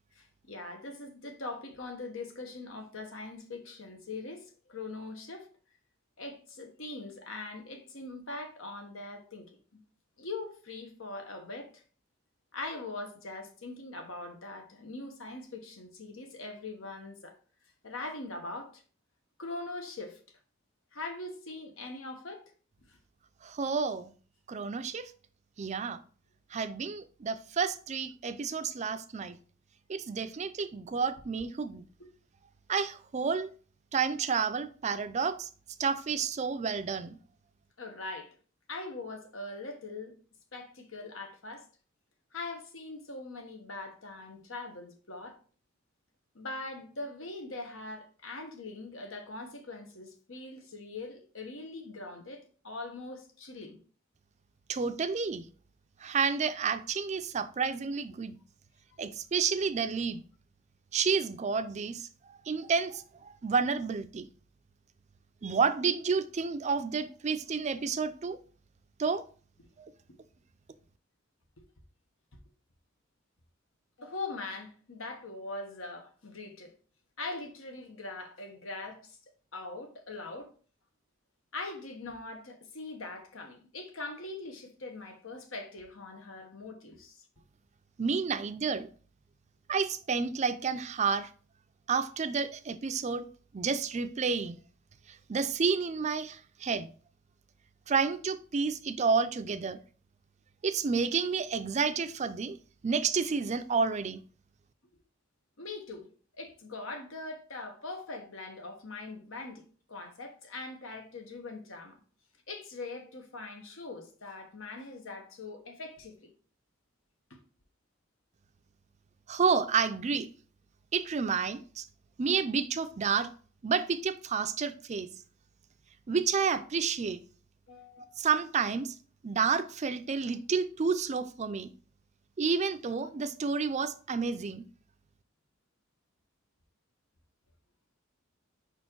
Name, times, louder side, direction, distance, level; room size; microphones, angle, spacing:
voice 1, 0.1-5.5 6.2-9.8 10.2-11.8 12.5-17.4 17.8-18.8 19.4-20.2 20.9-22.4 22.9-23.0 37.8-38.3 38.7-40.1 40.5-41.6 42.3-45.4 46.3-53.8 74.0-76.7 77.2-79.2 79.5-80.5 81.5-87.2 105.6-106.1 106.3-109.6 109.9-112.0 112.5-116.3 117.3-117.4 127.7-128.1, left 2 dB, 85° left, 1.4 m, -42 dB
voice 2, 23.4-24.1 24.5-25.1 25.6-26.0 26.5-29.4 29.9-31.8 32.7-33.5 33.9-35.5 35.8-37.2 54.7-55.5 56.0-58.4 59.0-60.2 60.9-62.1 62.5-64.3 65.4-68.4 69.0-69.2 69.8-69.9 88.0-88.9 89.7-91.3 91.9-93.2 93.5-94.6 95.3-96.9 97.9-99.8 100.6-102.6 102.8-104.2 119.3-120.3 120.9-121.9 122.2-123.3 123.6-125.1 126.1-127.2 128.2-128.9 129.2-131.7 132.4-134.6, right 5 dB, 35° right, 0.4 m, -30 dB
5.1 x 4.3 x 4.5 m
head